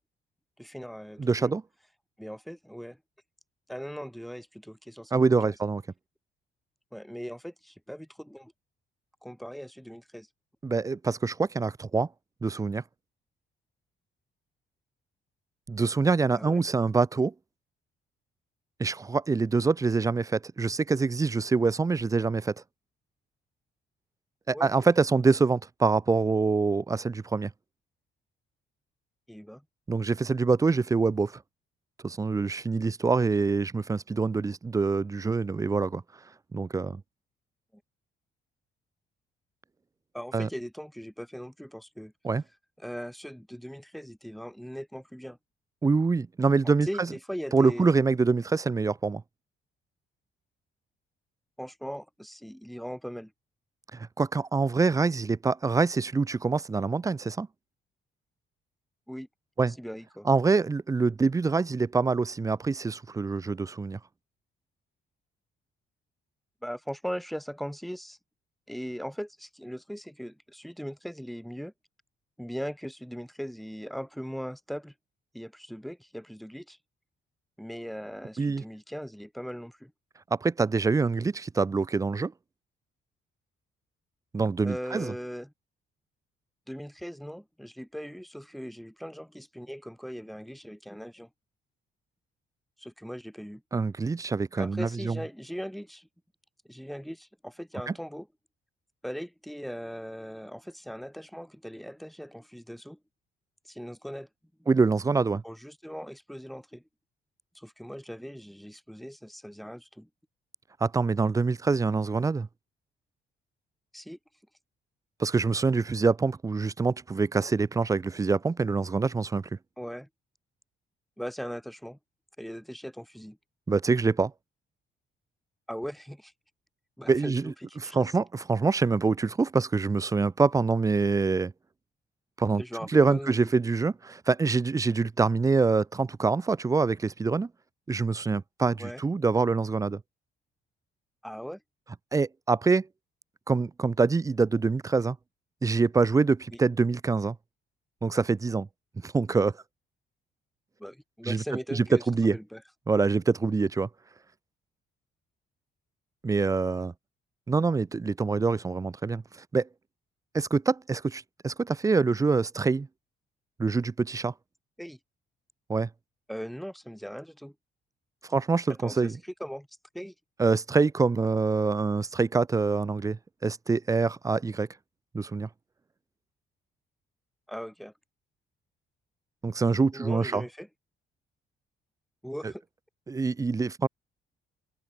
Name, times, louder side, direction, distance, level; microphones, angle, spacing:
voice 1, 0.6-1.5 2.2-3.0 3.7-5.5 6.9-8.5 9.2-10.3 16.3-16.6 24.5-24.7 29.3-29.6 40.1-42.1 42.8-45.4 46.6-47.9 51.6-53.3 59.1-59.3 59.7-60.3 66.6-68.2 68.7-71.7 72.4-74.9 75.3-76.8 77.6-79.9 84.6-85.5 86.7-91.3 92.8-93.6 94.6-96.1 96.7-98.3 99.0-103.0 103.6-104.3 104.6-104.7 105.4-106.8 107.5-110.1 113.9-114.2 119.8-120.1 121.2-122.0 122.4-123.4 125.7-126.3 127.0-128.1 132.6-133.3 138.8-139.0 141.2-141.6 150.8-152.0 152.3-152.6 164.8-165.0 166.3-167.5 168.8-169.7 169.9-170.1 177.5-177.9 179.9-180.7 182.2-182.6, equal, ahead, 3.4 m, -39 dB
voice 2, 1.2-1.6 5.1-5.8 10.6-12.1 12.4-12.8 15.7-17.3 18.8-22.5 24.5-27.5 29.9-31.4 32.0-36.0 36.5-37.0 40.3-40.5 42.2-42.4 45.8-47.1 47.5-49.2 53.9-57.5 59.6-59.7 60.2-64.0 78.4-78.6 80.3-82.3 84.3-85.1 93.7-95.2 97.9-98.0 104.7-105.4 110.8-112.5 115.2-119.5 123.7-124.3 127.1-131.5 132.4-132.6 132.9-137.5 137.9-140.0 142.1-142.9 143.5-145.2 145.6-147.4 148.0-148.7 149.0-149.5 151.2-151.4 151.7-152.4 152.9-153.9 156.2-156.9 157.5-159.2 159.5-159.7 160.3-162.9 163.6-164.3 165.7-165.9 168.3-169.1 170.4-174.7 175.1-175.5 179.4-180.4 183.1-183.9, right 4 dB, 15° right, 0.4 m, -25 dB
cardioid pair, 90°, 20 cm